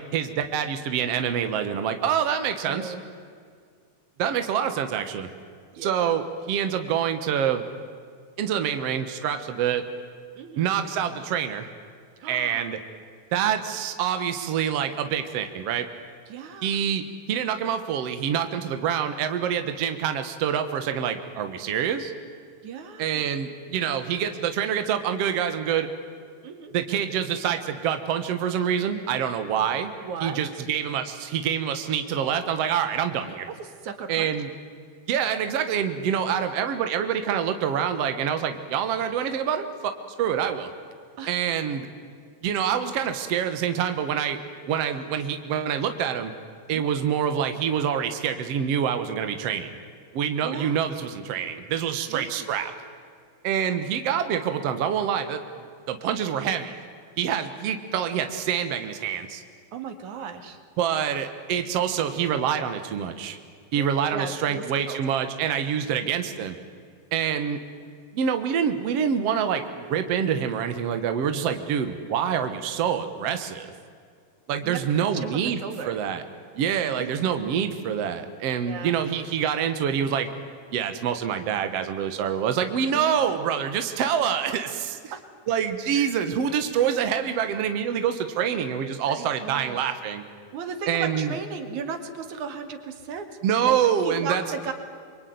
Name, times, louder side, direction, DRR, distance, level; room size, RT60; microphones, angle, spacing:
voice 1, 0.1-2.9 4.2-5.3 5.8-7.7 8.4-9.8 10.6-11.6 12.3-12.8 13.3-15.9 16.6-22.1 23.0-25.9 26.7-29.9 30.2-33.5 34.1-34.5 35.1-40.7 41.3-41.9 42.4-44.4 44.7-46.3 46.7-49.7 50.1-52.7 53.4-55.4 55.9-56.8 57.2-59.4 60.8-63.4 63.7-66.5 67.1-67.6 68.1-73.7 74.5-75.6 75.8-76.2 76.5-80.3 80.7-84.9 85.5-90.2 90.9-91.3 93.4-94.4, right 8 dB, 70° right, 8 dB, 1.4 m, -26 dB
voice 2, 2.6-3.0 5.8-5.9 10.4-10.6 12.2-12.8 16.3-16.8 22.6-23.2 26.4-26.7 29.6-29.7 30.0-30.4 33.6-34.3 41.2-41.3 46.7-46.9 50.4-50.9 52.1-52.5 59.7-60.6 63.8-65.0 74.6-74.8 75.1-76.0 77.0-77.1 78.6-79.0 82.9-83.4 83.9-84.0 85.1-85.2 85.9-86.1 89.1-89.8 90.5-93.4 93.7-93.8 94.0-94.7, right 6 dB, 55° right, 8 dB, 2.8 m, -36 dB
27.0 x 23.5 x 9.5 m, 2.1 s
omnidirectional pair, 4.9 m